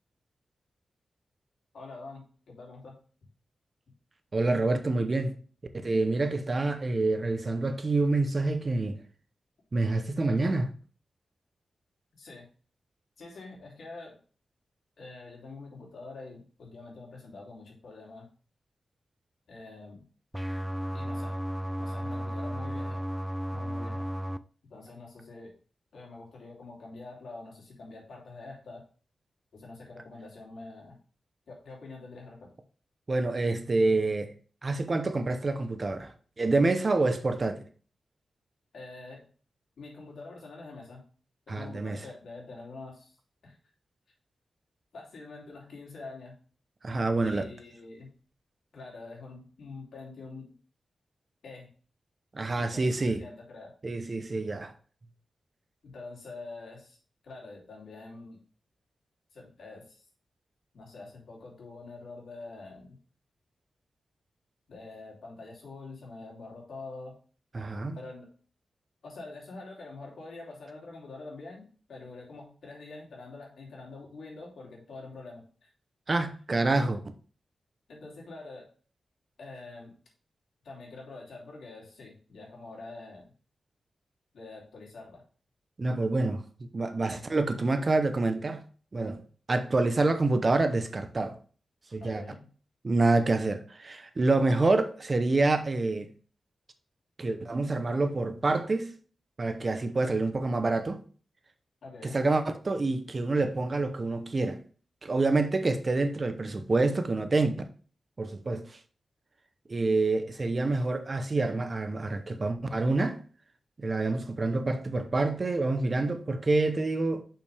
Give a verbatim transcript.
Hola, Adán, ¿qué tal? ¿Cómo estás? Hola Roberto, muy bien. Este, mira que estaba eh, revisando aquí un mensaje que me dejaste esta mañana. Sí, sí, sí, es que eh, yo tengo mi computadora y últimamente me he presentado con muchos problemas. eh, y no sé, no sé, es una computadora muy vieja, muy, muy vieja. Entonces no sé si eh, me gustaría como cambiarla o no sé si cambiar partes de esta. Entonces no sé qué recomendación me... ¿Qué, qué opinión tendrías al respecto? Bueno, este, ¿hace cuánto compraste la computadora? ¿Es de mesa o es portátil? Eh, Mi computadora personal es de mesa. Es una Ah, de computadora que mesa. debe tener unos, fácilmente unos quince años. Ajá, bueno, la, Y claro, es un, un Pentium E, ajá, un sí, sí. Pentium setecientos creo. Sí, sí, sí, ya. Entonces, claro, y también se- es, no sé, hace poco tuvo un error de, de pantalla azul, se me borró todo, Ajá. pero, n- o sea, eso es algo que a lo mejor podría pasar en otra computadora también, pero duré como tres días instalando, la- instalando Windows porque todo era un problema. Ah, carajo. Entonces, claro, eh, también quiero aprovechar porque sí, ya es como hora de, de actualizarla. No, pues bueno, ba- basado en lo que tú me acabas de comentar, bueno, actualizar la computadora descartado. Eso Ok, ya nada que hacer. Lo mejor sería eh, que vamos a armarlo por partes para que así pueda salir un poco más barato, que ok, salga más barato y que uno le ponga lo que uno quiera. Obviamente que esté dentro del presupuesto que uno tenga, por supuesto. Eh, sería mejor así, arma, arma- ar- que vamos a armar una, la vayamos comprando parte por parte, vamos mirando. ¿Por qué te digo?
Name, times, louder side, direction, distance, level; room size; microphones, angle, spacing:
voice 1, 1.7-3.0 12.2-12.5 13.2-14.2 15.0-18.3 19.5-20.0 20.9-21.3 21.8-23.0 23.5-24.1 24.7-25.5 25.9-28.8 29.5-30.9 31.5-32.5 38.7-39.2 39.8-41.0 41.5-43.2 43.4-43.6 44.9-46.4 47.2-48.1 48.7-50.6 51.4-51.7 52.5-53.7 55.8-57.0 57.2-58.4 59.3-60.1 60.7-63.0 64.7-67.2 67.9-68.3 69.0-75.7 77.9-78.7 79.4-79.9 80.6-83.2 84.3-85.2 92.0-92.5 101.8-102.2, left 3 dB, 80° left, 2.9 m, -45 dB
voice 2, 4.3-5.4 5.8-9.0 9.7-10.7 33.1-34.3 34.6-36.1 36.4-37.6 41.5-42.0 46.8-47.5 52.3-53.2 53.8-54.7 67.5-68.0 76.1-77.0 85.8-86.4 86.7-88.6 88.9-89.2 89.5-91.4 91.9-92.2 92.8-96.1 97.2-98.9 99.4-101.0 102.0-104.6 105.0-107.5 108.2-108.7 109.7-113.2 113.8-117.2, right 2 dB, 35° right, 0.8 m, -27 dB
sound 1, 20.3-24.4, equal, ahead, 0.3 m, -33 dB
6.7 x 5.8 x 3.4 m
wide cardioid pair, 135°, 0 cm